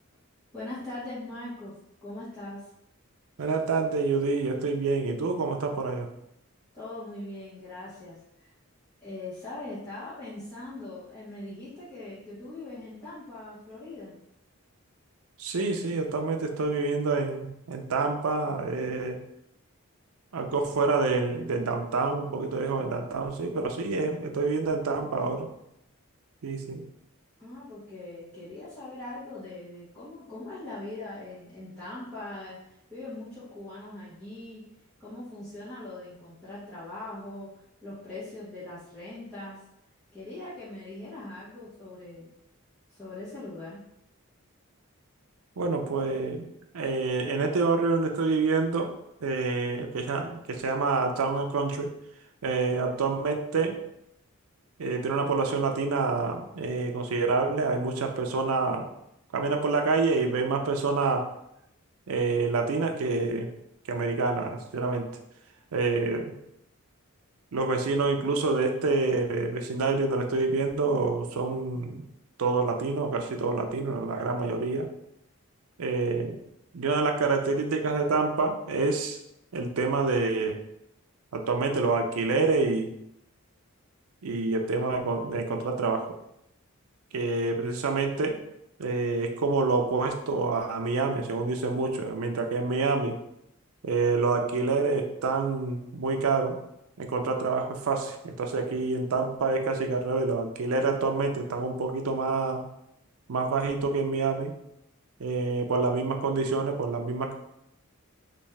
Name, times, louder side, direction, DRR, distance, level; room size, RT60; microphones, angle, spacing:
voice 1, 0.5-1.7 2.0-2.7 6.7-8.5 9.0-14.1 27.4-34.6 35.0-37.5 37.8-39.6 40.1-42.3 42.9-43.8, left 2 dB, 5° left, -14 dB, 1.0 m, -41 dB
voice 2, 3.4-6.1 15.4-19.2 20.3-25.5 26.4-26.8 45.6-46.5 46.7-51.9 52.4-53.8 54.8-58.9 59.3-61.3 62.1-63.5 63.9-65.1 65.7-66.3 67.5-72.1 72.4-74.9 75.8-76.4 76.7-79.2 79.5-80.6 81.3-82.9 84.2-86.1 87.1-88.4 88.8-93.2 93.8-96.6 97.0-102.6 103.3-104.6 105.2-107.4, right 3 dB, 80° right, 4 dB, 0.5 m, -27 dB
3.3 x 2.7 x 3.2 m, 0.79 s
head